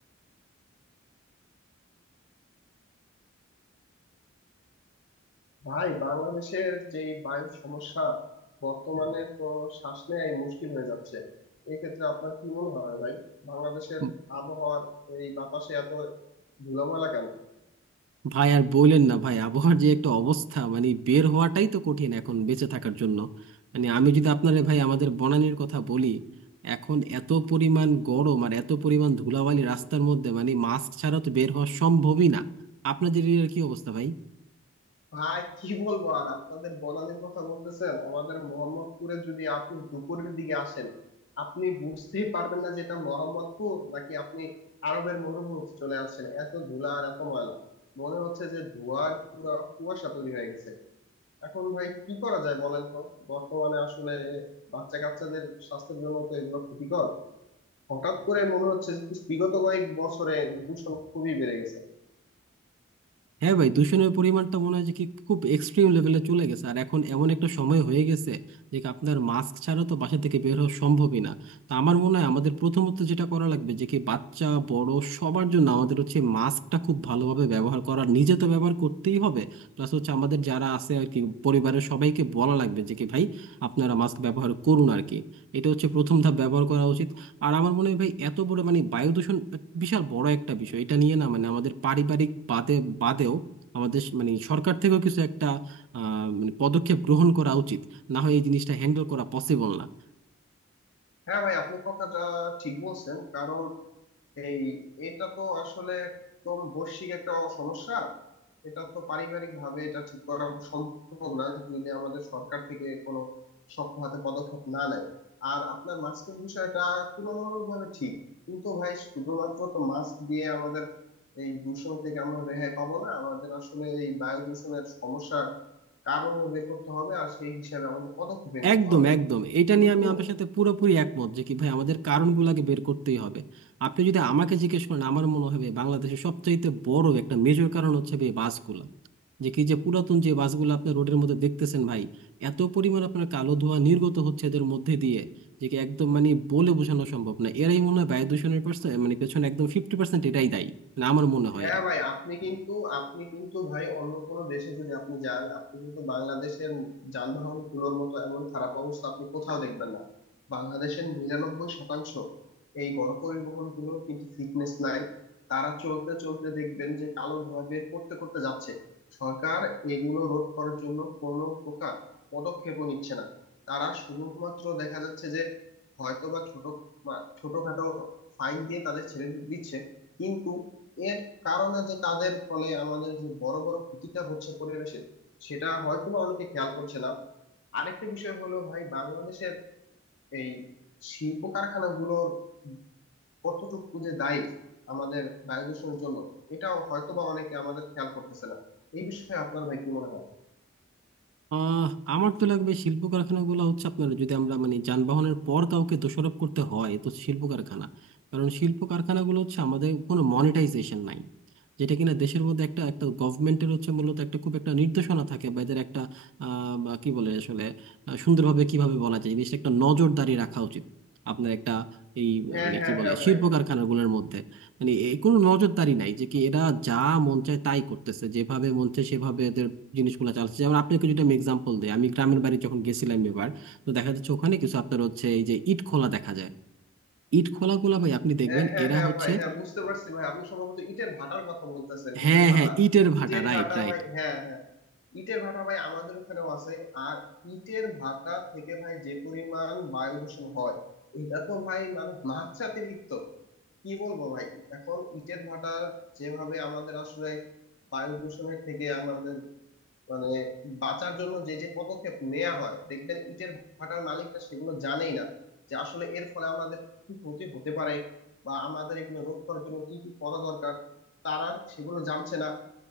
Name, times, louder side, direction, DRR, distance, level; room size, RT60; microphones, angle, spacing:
voice 1, 5.6-8.2 8.6-11.3 11.7-16.1 16.6-17.4 35.1-40.9 41.4-44.5 44.8-47.6 48.0-50.8 51.4-57.1 57.9-61.9 101.3-103.8 104.4-106.1 106.4-108.1 108.6-110.9 111.2-113.3 113.7-115.1 115.4-118.2 118.5-120.9 121.4-125.5 126.1-129.1 129.8-130.2 151.6-160.0 160.5-162.3 162.7-165.1 165.5-168.8 169.2-172.0 172.3-173.3 173.7-175.5 176.0-176.8 177.0-178.1 178.4-179.8 180.2-180.6 181.0-185.1 185.4-187.2 187.7-189.6 190.3-190.6 191.0-192.3 192.6-192.8 193.4-194.5 194.9-198.6 198.9-200.2 222.5-223.4 238.5-242.8 243.3-244.6 245.1-250.8 251.1-253.3 253.8-257.4 257.9-259.5 260.1-265.3 265.7-266.8 267.1-268.1 268.4-270.8 271.2-272.6, left 3 dB, 65° left, 4 dB, 0.5 m, -32 dB
voice 2, 18.2-23.3 23.7-26.2 26.6-32.4 32.8-34.1 63.4-68.4 68.7-71.4 71.7-79.5 79.8-83.3 83.6-85.2 85.5-89.4 89.7-93.4 93.7-95.6 95.9-97.8 98.1-99.9 128.6-133.4 133.8-138.9 139.4-142.1 142.4-145.3 145.6-151.7 201.5-207.9 208.3-211.3 211.8-216.1 216.4-217.7 218.1-220.8 221.3-221.8 222.2-224.4 224.8-236.5 237.3-239.4 242.2-243.9, right 6 dB, 85° right, 16 dB, 0.3 m, -24 dB
6.5 x 5.0 x 3.5 m, 0.90 s
head